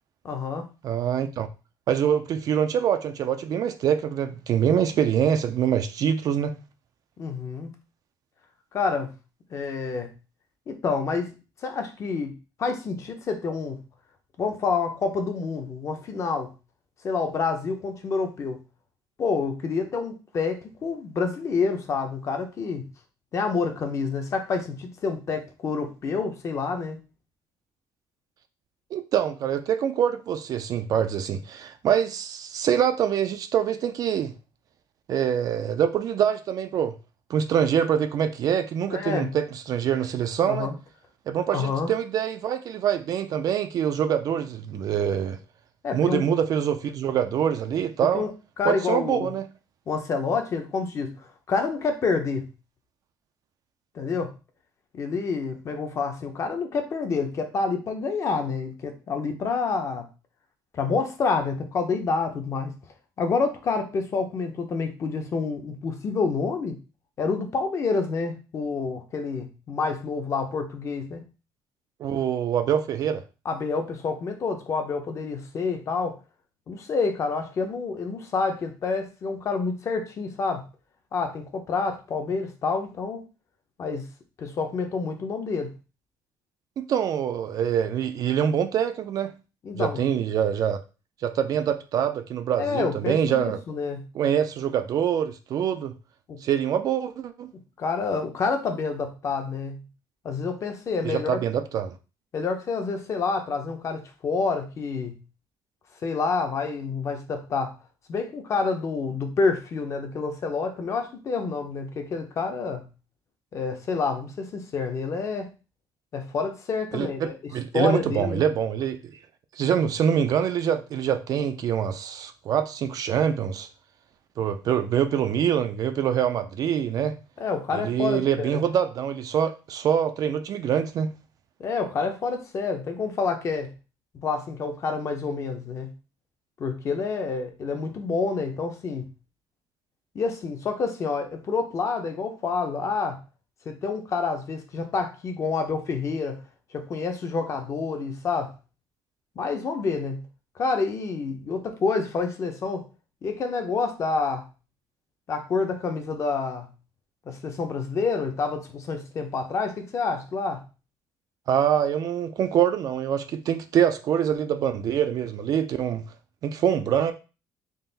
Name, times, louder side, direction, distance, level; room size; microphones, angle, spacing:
voice 1, 0.2-0.7 7.2-7.7 8.7-9.1 9.5-10.1 10.7-11.3 11.6-12.3 12.6-13.8 14.4-16.5 17.0-18.6 19.2-22.8 23.3-27.0 38.9-39.3 40.5-40.7 41.5-41.9 45.8-46.2 48.1-48.3 48.6-49.3 49.9-52.4 53.9-54.3 54.9-60.1 60.7-62.7 63.2-66.8 67.2-71.2 73.4-76.2 76.7-80.6 81.1-83.2 83.8-84.1 84.4-85.7 89.6-90.0 92.6-94.1 96.3-96.4 97.8-99.8 100.2-101.4 102.3-105.2 106.0-107.7 108.1-112.8 113.5-115.5 116.1-117.4 117.7-118.4 127.4-128.6 131.6-133.7 134.2-135.9 136.6-139.1 140.1-143.2 143.7-146.4 146.7-148.5 149.4-150.3 150.6-152.8 153.2-154.4 155.3-156.7 157.3-160.6, left 4 dB, 35° left, 0.7 m, -28 dB
voice 2, 0.8-1.5 1.9-6.5 28.9-34.3 35.1-36.9 37.3-40.7 41.3-45.4 45.9-48.2 48.6-49.4 72.0-73.2 86.8-89.3 89.8-90.8 91.2-93.6 94.1-95.9 96.4-97.5 101.0-101.9 116.9-119.1 119.6-123.7 124.4-127.2 127.7-131.1 161.5-166.0 166.4-167.1, right 9 dB, 45° right, 0.4 m, -25 dB
3.7 x 2.5 x 3.9 m
cardioid pair, 170°, 9 cm